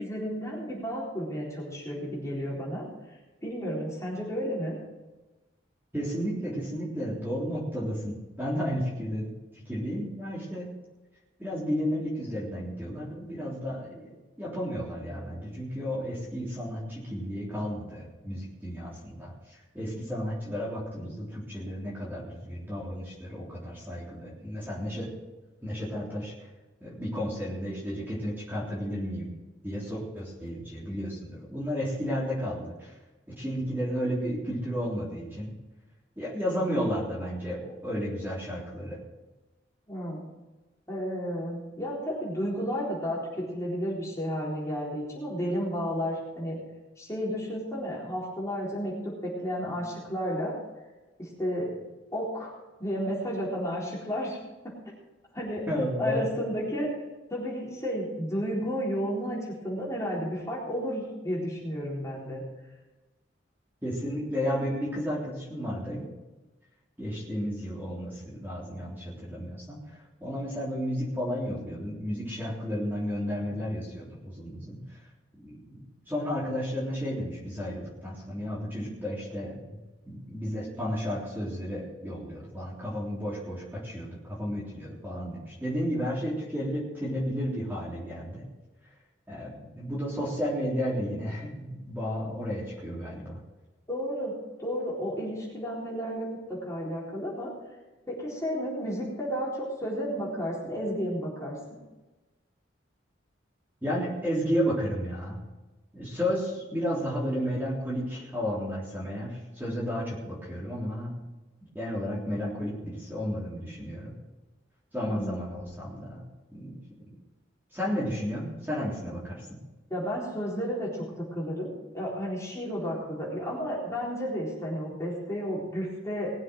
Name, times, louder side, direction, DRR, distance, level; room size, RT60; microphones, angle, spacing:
voice 1, 0.0-2.8 3.4-4.7 39.9-40.2 40.9-46.6 47.0-50.6 51.2-51.7 52.1-52.5 52.8-54.4 54.6-54.7 55.3-55.6 56.0-56.9 57.3-59.4 59.6-62.4 93.9-97.5 98.1-101.6 115.1-115.4 119.9-121.7 121.9-126.3, equal, 15° left, -5 dB, 4.1 m, -32 dB
voice 2, 5.9-9.3 9.5-10.7 11.4-25.1 25.6-26.5 26.8-29.3 29.6-32.9 33.4-35.5 36.2-39.0 55.7-56.3 63.8-66.1 67.0-75.0 75.4-75.8 76.1-79.6 80.1-88.5 89.3-93.4 103.8-105.4 105.9-111.1 111.7-114.1 114.9-116.2 116.5-117.1 117.7-119.6, equal, 10° right, -7 dB, 3.6 m, -32 dB
20.0 x 7.4 x 6.3 m, 1.1 s
head